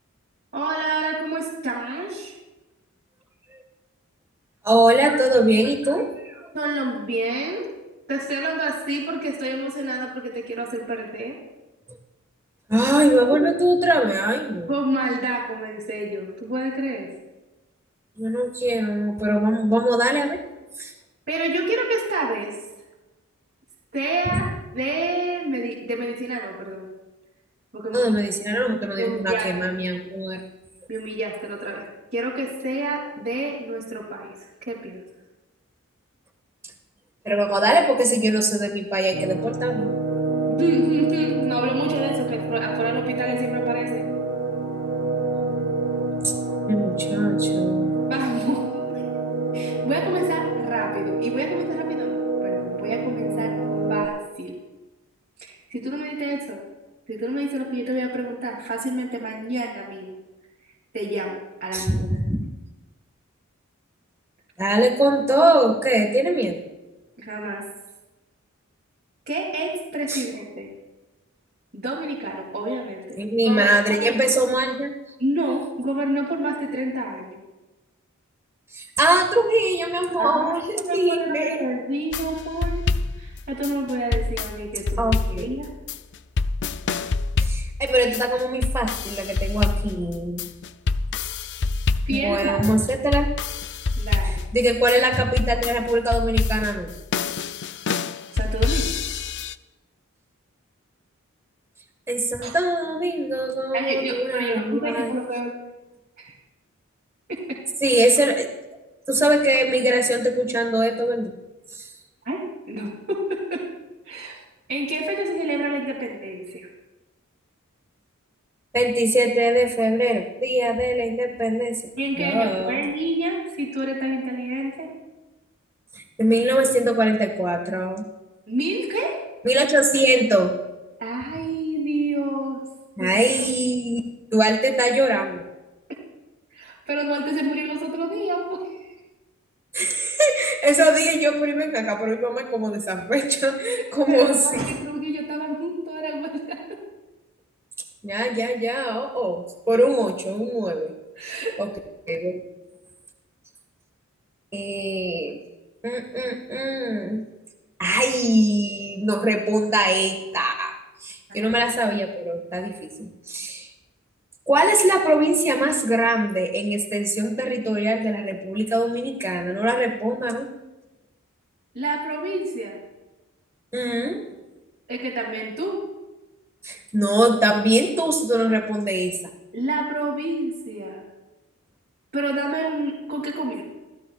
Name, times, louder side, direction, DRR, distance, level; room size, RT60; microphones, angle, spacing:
voice 1, 0.5-2.3 6.5-7.6 8.1-11.3 13.3-13.4 14.7-17.1 21.3-22.5 23.9-24.4 24.7-26.9 27.7-28.2 29.0-29.5 30.9-34.3 34.7-35.0 40.4-44.1 48.1-49.0 49.5-53.5 53.9-54.5 55.4-56.6 57.1-60.2 60.9-62.1 67.2-67.6 69.3-70.7 71.7-73.2 73.4-74.1 75.2-77.4 80.2-82.8 83.2-85.7 92.1-92.7 94.0-94.4 98.3-98.9 102.4-102.5 103.7-105.5 106.2-106.3 107.3-107.6 112.2-112.4 112.7-113.6 114.0-114.4 114.7-116.7 122.0-124.9 128.5-129.2 131.0-132.6 133.0-133.2 136.5-138.9 143.8-146.8 151.2-151.5 161.3-161.7 171.7-172.8 174.9-175.8 179.5-181.0 182.1-183.6, right 2 dB, 45° right, -5 dB, 3.0 m, -28 dB
voice 2, 4.6-6.4 12.7-14.7 18.2-20.4 20.8-20.9 24.3-24.4 27.9-30.4 37.2-39.9 46.2-46.3 46.7-47.9 61.7-62.5 64.6-66.6 70.1-70.2 73.2-74.9 78.7-81.6 85.0-85.5 87.4-90.4 92.1-93.3 94.2-96.9 102.1-105.1 107.8-108.6 109.1-111.3 111.7-111.9 118.7-121.8 122.2-122.8 125.9-128.0 129.4-130.5 133.0-134.0 134.3-135.4 139.7-144.7 148.0-150.9 151.2-151.7 152.1-152.4 154.5-155.4 155.8-157.2 157.8-163.7 164.5-170.5 173.7-174.2 176.6-179.1, right 1 dB, 15° right, 3 dB, 1.7 m, -22 dB
sound 1, 39.1-54.1, right 3 dB, 80° right, 4.1 m, -26 dB
sound 2, 82.1-99.5, left 3 dB, 55° left, 0.5 m, -26 dB
28.0 x 16.5 x 2.5 m, 1.1 s
head